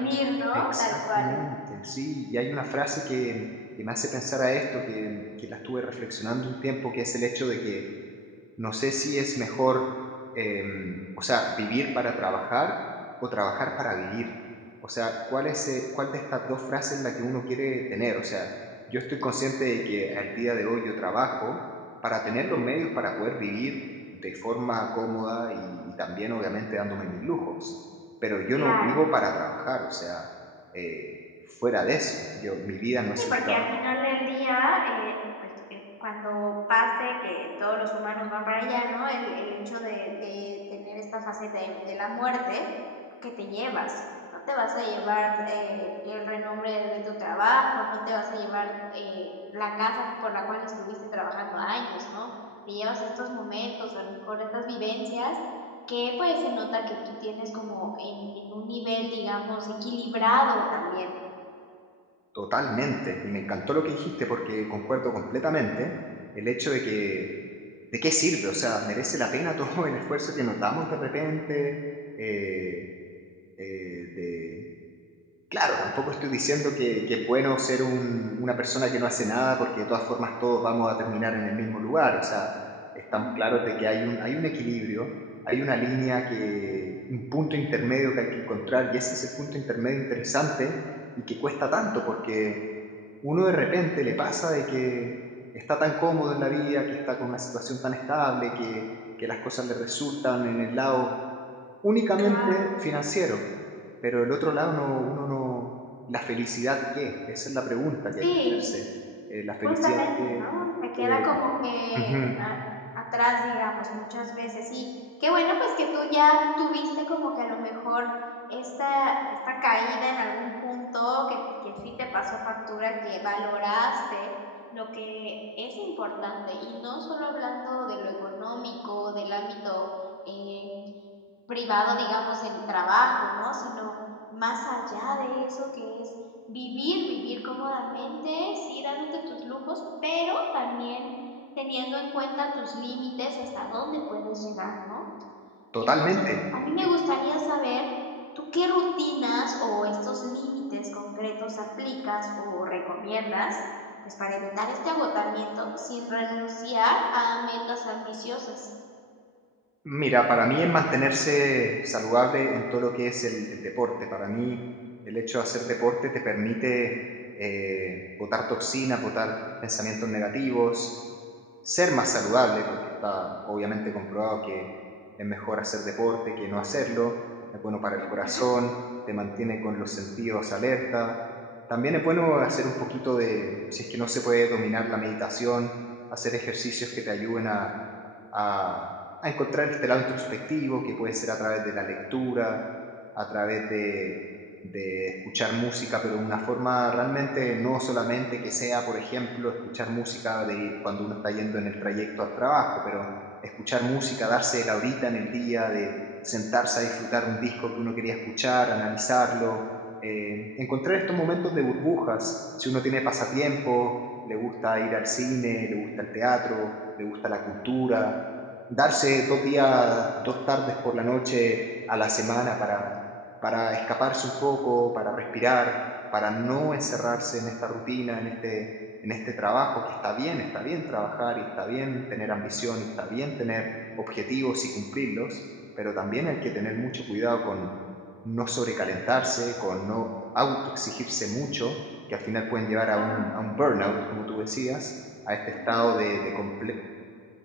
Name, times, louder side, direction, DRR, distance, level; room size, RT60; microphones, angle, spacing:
voice 1, 0.0-1.3 22.2-22.6 28.6-28.9 33.2-42.6 43.2-43.9 44.5-52.3 52.7-55.3 55.9-61.1 83.1-83.5 102.2-102.7 108.2-108.6 109.6-114.9 115.2-118.1 118.5-119.2 119.5-124.3 124.7-129.9 130.3-130.7 131.5-133.9 134.3-136.1 136.5-141.1 141.6-145.0 145.8-146.1 146.5-147.9 148.4-153.5 154.0-158.6 178.0-178.5 243.0-243.2 245.5-245.9, left 1 dB, 40° left, 1 dB, 2.0 m, -28 dB
voice 2, 0.5-3.4 3.8-7.8 8.6-9.8 10.3-12.8 13.2-14.2 14.8-18.5 18.9-21.6 22.0-23.8 24.2-27.7 28.2-30.3 30.7-31.2 31.5-33.7 62.3-65.9 66.3-67.3 68.0-71.7 72.2-72.8 73.6-74.6 75.5-82.5 82.9-85.1 85.4-90.7 91.3-92.6 93.2-95.1 95.5-98.8 99.2-101.1 101.8-103.4 104.0-105.7 106.1-108.3 108.6-108.8 109.3-110.4 111.0-111.2 111.9-112.3 145.7-146.4 146.8-146.9 159.8-164.6 165.0-166.9 167.4-169.3 169.6-170.9 171.6-174.7 175.2-177.1 177.6-178.7 179.1-181.1 181.7-185.7 186.1-187.7 188.3-188.9 189.2-192.6 193.1-194.2 194.6-203.1 203.4-205.9 206.2-209.6 210.0-212.3 212.6-213.9 214.3-216.7 217.0-218.1 218.7-221.6 221.9-223.0 223.4-225.7 226.1-228.7 229.0-233.7 234.1-235.4 235.8-237.7 238.2-240.1 240.3-241.8 242.1-244.9 245.3-246.7, right 1 dB, 5° right, 1 dB, 0.7 m, -27 dB
16.0 x 7.1 x 5.9 m, 2.2 s
cardioid pair, 135°, 42 cm